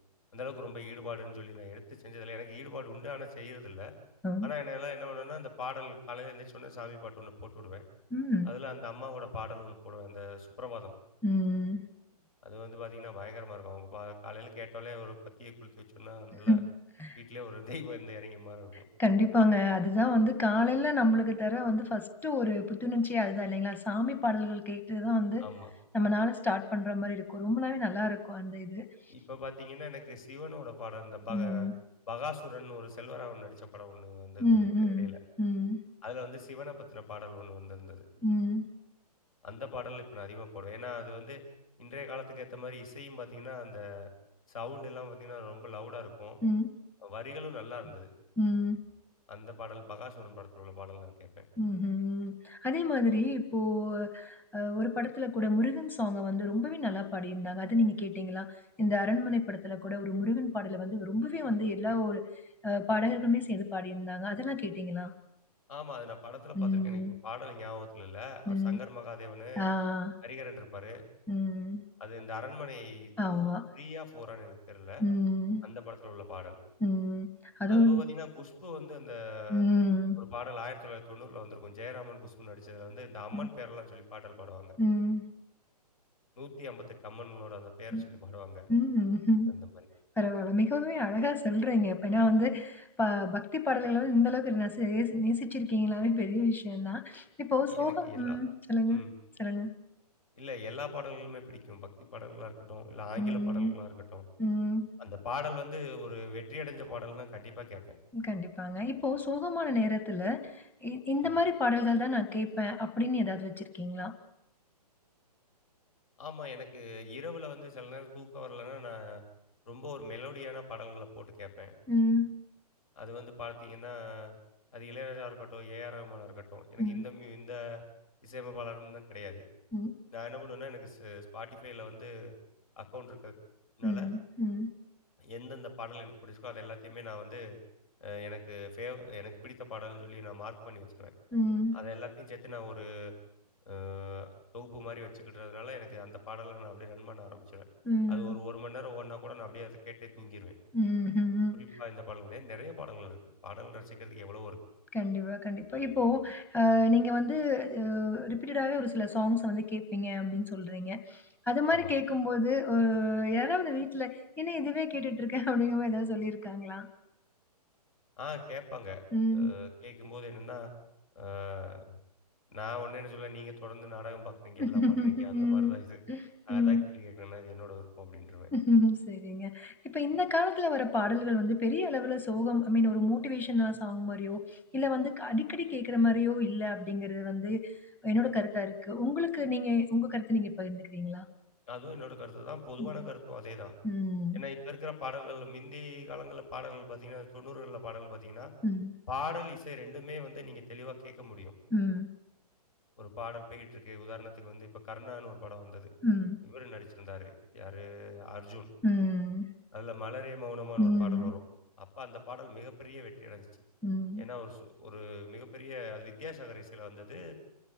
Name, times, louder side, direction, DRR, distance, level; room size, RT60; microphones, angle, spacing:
voice 1, 0.3-3.9 4.4-7.8 8.4-11.0 12.4-16.6 17.2-18.8 25.4-25.7 29.1-31.7 32.1-35.2 36.0-38.1 39.4-41.4 41.8-44.1 44.5-46.4 47.0-48.1 49.3-51.4 65.7-69.7 70.2-71.0 72.0-75.1 75.6-76.6 77.7-79.7 80.2-84.8 86.4-88.7 89.5-89.7 97.7-98.4 98.9-99.1 100.4-104.3 105.0-108.0 111.2-111.4 116.2-119.2 119.7-121.7 123.0-124.4 124.7-127.8 128.2-129.4 130.1-132.3 132.8-133.3 133.8-134.1 135.2-137.6 138.0-141.1 141.7-143.1 143.7-144.3 144.5-147.6 148.1-150.5 151.5-154.6 161.7-161.9 168.2-169.0 169.3-170.7 171.2-172.0 172.5-176.0 176.5-178.5 180.1-180.2 191.7-193.8 194.3-198.5 199.1-201.5 203.0-205.9 206.5-208.7 209.7-211.4 211.8-213.5 214.2-217.3, left 4 dB, 55° left, 5 dB, 5.8 m, -42 dB
voice 2, 8.1-8.5 11.2-11.8 16.5-16.7 17.0-17.2 19.0-25.4 25.9-28.8 31.3-31.7 34.4-35.1 35.4-35.8 38.2-38.7 46.4-46.7 48.4-48.8 51.6-58.5 58.8-62.2 62.6-65.1 66.5-67.1 68.5-68.8 69.6-70.1 71.3-71.8 73.2-73.6 75.0-75.6 76.8-77.3 77.6-78.0 79.5-80.2 83.3-83.5 84.8-85.2 87.9-88.0 88.7-89.6 90.2-99.1 99.4-99.7 103.2-103.7 104.4-104.9 108.1-110.5 110.8-114.1 121.9-122.3 126.8-127.0 129.7-129.9 133.8-134.7 141.3-141.8 147.8-148.3 150.7-151.6 154.9-161.2 161.5-166.9 169.1-169.5 174.6-175.8 176.1-176.8 178.5-184.4 184.7-187.7 188.0-191.2 192.8-192.9 193.8-194.4 198.6-198.9 201.7-202.1 206.0-206.4 208.8-209.5 210.8-211.3 213.8-214.2, left 2 dB, 10° left, 9 dB, 1.7 m, -29 dB
27.5 x 16.0 x 9.5 m, 0.82 s
figure-of-eight pair, 125°, 21 cm